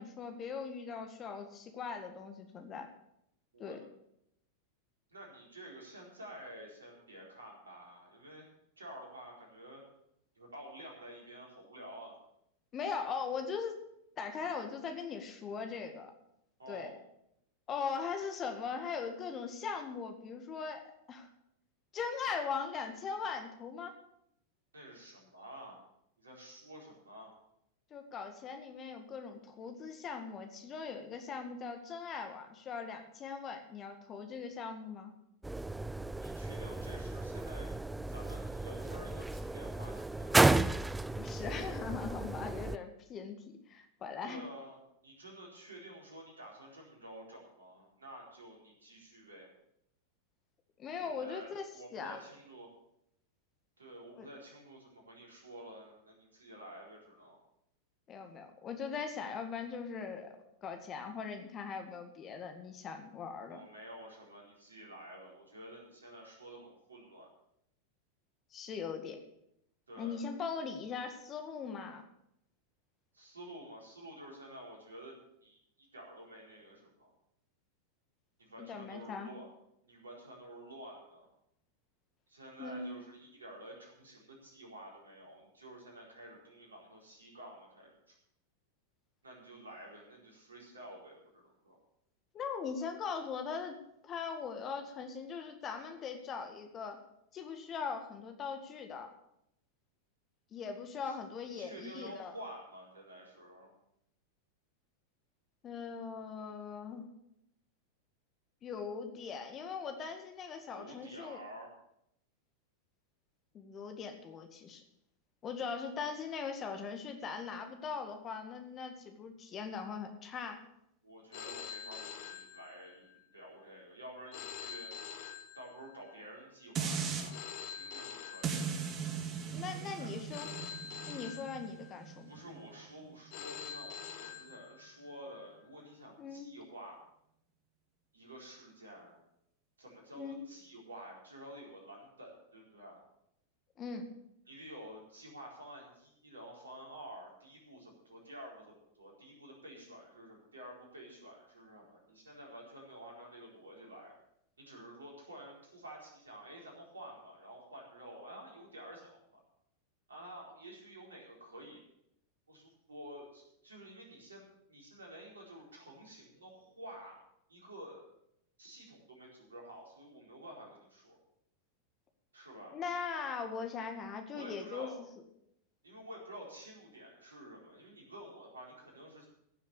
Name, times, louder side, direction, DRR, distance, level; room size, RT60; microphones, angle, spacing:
voice 1, 0.0-2.9 3.6-3.8 12.7-13.8 14.2-16.1 16.7-16.9 17.7-20.8 21.1-21.3 21.9-23.9 27.9-35.1 41.2-43.4 43.7-44.4 50.8-52.2 54.1-54.3 58.1-60.3 60.6-63.6 68.5-69.2 70.0-72.0 78.6-79.3 82.6-83.0 92.3-93.8 94.0-97.0 97.3-99.1 100.5-102.3 105.6-107.1 108.6-111.4 113.5-114.8 115.4-120.6 129.5-130.5 131.1-132.3 136.2-136.5 140.1-140.4 143.8-144.1 172.7-174.9, left 5 dB, 30° left, 5 dB, 1.9 m, -40 dB
voice 2, 5.1-8.4 8.8-9.8 10.3-12.2 16.6-17.0 24.7-25.8 26.2-27.3 36.2-37.7 38.1-40.3 44.2-49.5 50.9-52.7 53.8-57.4 63.5-67.3 69.9-70.2 73.1-77.1 78.4-79.5 79.8-81.3 82.3-88.2 89.2-91.8 101.0-101.2 101.5-103.7 110.7-111.7 121.0-124.9 125.5-128.8 129.7-130.1 132.3-137.0 138.1-139.2 139.8-143.0 144.5-154.2 154.6-159.4 160.1-161.8 162.5-167.2 167.5-168.1 168.6-171.2 172.3-172.8 174.3-175.0 175.8-179.3, right 1 dB, 75° right, -2 dB, 4.5 m, -50 dB
sound 1, 35.4-42.8, right 2 dB, 5° right, 0.4 m, -33 dB
Telephone, 121.3-123.2 124.3-126.2 127.3-129.2 130.3-132.2 133.3-135.2, left 8 dB, 45° left, 1.4 m, -46 dB
sound 2, 126.7-127.3 128.4-133.6 134.0-134.1, right 6 dB, 30° right, 1.6 m, -39 dB
15.5 x 7.3 x 6.8 m, 0.76 s
figure-of-eight pair, 90°, 0 cm